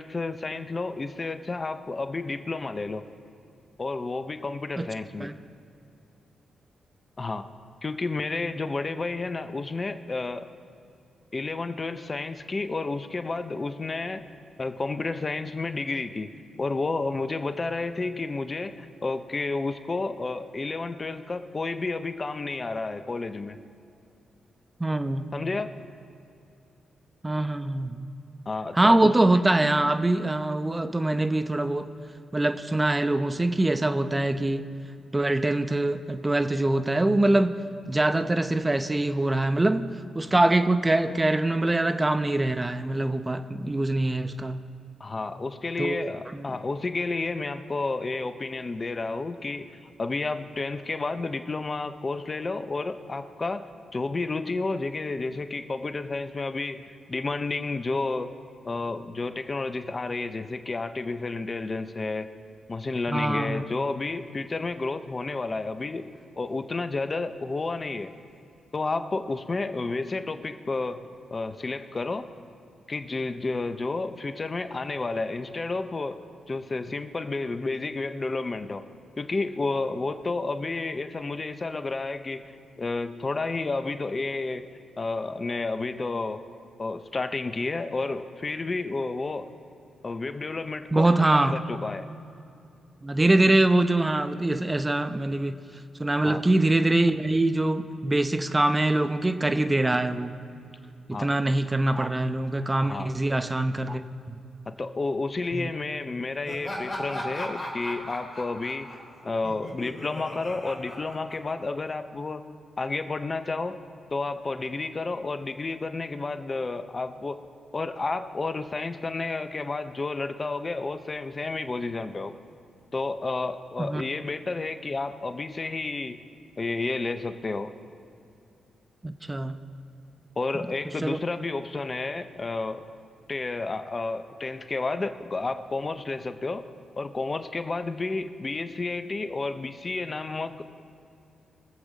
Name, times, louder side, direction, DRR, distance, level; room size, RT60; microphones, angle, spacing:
voice 1, 0.0-3.0 3.8-5.3 7.2-7.5 7.8-10.5 11.3-14.2 14.6-16.3 16.6-23.6 25.3-25.9 28.5-29.1 45.0-49.7 50.0-53.6 53.9-56.8 57.1-58.3 58.6-62.3 62.7-66.0 66.4-68.1 68.7-71.0 71.3-72.3 72.9-76.2 76.5-78.8 79.2-84.7 85.0-86.4 86.8-89.5 90.0-92.1 96.2-96.4 101.1-101.3 102.8-103.1 104.7-108.9 109.2-112.4 112.8-113.8 114.1-117.4 117.7-122.4 122.9-126.2 126.6-127.7 130.4-132.8 133.3-136.6 137.0-140.6, left 3 dB, 35° left, 10 dB, 0.8 m, -31 dB
voice 2, 24.8-25.3 27.2-28.1 28.8-31.9 32.3-34.7 35.1-37.5 37.9-44.6 45.8-46.5 63.1-63.6 90.9-91.5 93.0-95.6 96.0-100.3 101.2-104.0 104.3-104.4 105.5-105.7 123.8-124.0 129.0-129.6 131.0-131.2, right 2 dB, 20° right, 10 dB, 0.7 m, -24 dB
Laughter, 106.4-111.9, left 1 dB, 20° left, 3.7 m, -37 dB
23.0 x 8.0 x 4.0 m, 2.6 s
hypercardioid pair, 45°, 0 cm